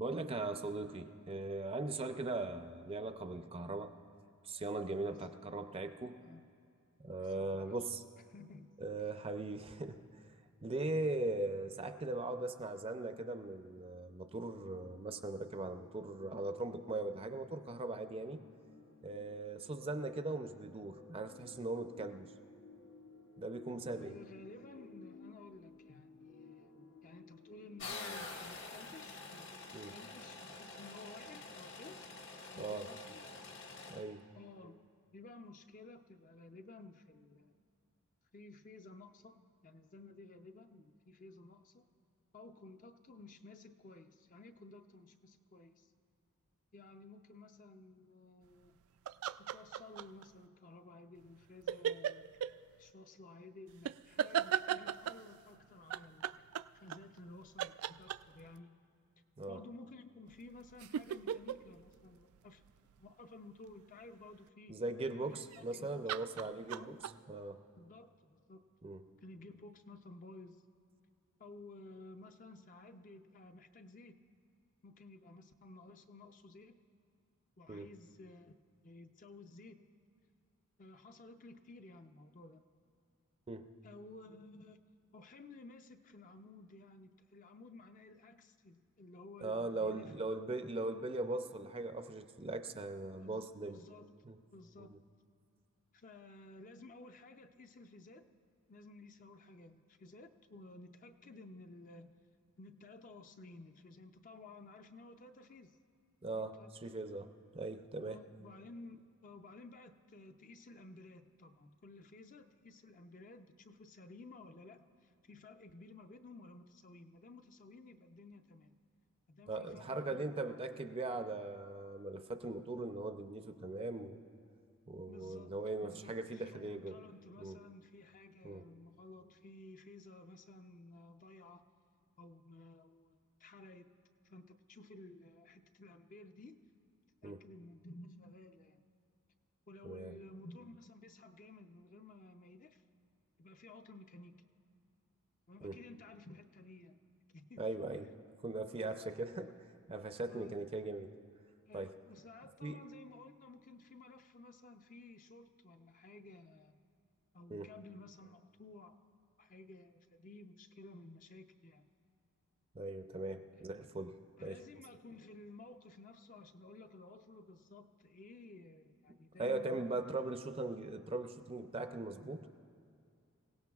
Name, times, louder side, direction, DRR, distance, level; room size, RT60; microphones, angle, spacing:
voice 1, 0.0-3.9 4.4-6.2 7.0-8.0 8.8-18.4 19.0-22.3 23.4-24.2 29.7-29.9 32.6-32.9 33.9-34.2 59.4-59.6 64.7-67.0 67.3-67.6 68.8-69.0 77.7-77.9 83.5-83.7 89.4-93.8 94.2-94.4 94.8-95.0 106.2-108.2 119.5-124.2 124.9-127.0 127.4-127.6 128.4-128.6 137.2-137.4 139.8-140.2 145.6-145.8 147.6-148.1 148.4-149.5 149.9-151.1 151.7-151.9 152.6-152.8 157.5-157.7 162.7-164.6 169.4-172.5, right 2 dB, 25° right, 8 dB, 0.5 m, -40 dB
voice 2, 5.0-5.4 6.2-6.5 7.2-7.8 8.3-8.7 23.9-32.0 32.4-33.3 34.3-34.8 35.1-37.5 38.3-41.8 42.3-45.9 46.7-48.8 49.3-52.3 52.8-56.4 56.8-58.7 59.5-62.6 63.0-64.8 65.2-66.1 66.4-67.0 67.8-68.6 69.2-70.6 71.4-74.2 74.8-76.8 77.6-79.8 80.8-82.6 83.8-84.8 85.1-90.4 93.2-95.0 95.9-98.3 98.7-102.2 102.6-105.8 106.3-106.7 108.1-118.7 119.3-120.6 125.1-131.6 132.2-133.9 134.2-136.6 137.2-138.8 139.7-142.8 143.4-144.4 145.5-147.0 147.3-147.7 148.8-148.9 150.3-150.6 151.7-156.8 157.3-159.0 159.4-161.8 163.5-163.6 164.4-169.8, left 2 dB, 40° left, 7 dB, 0.5 m, -55 dB
sound 1, 14.2-28.2, left 3 dB, 75° left, 0.8 m, -59 dB
sound 2, 27.8-34.0, left 3 dB, 55° left, 1.3 m, -47 dB
sound 3, 49.1-50.2 51.7-52.5 53.9-55.3 55.9-57.3 57.6-58.5 60.3-63.0 65.4-65.8 66.1-67.1, right 9 dB, 85° right, 0.3 m, -37 dB
27.0 x 17.0 x 2.4 m, 2.4 s
head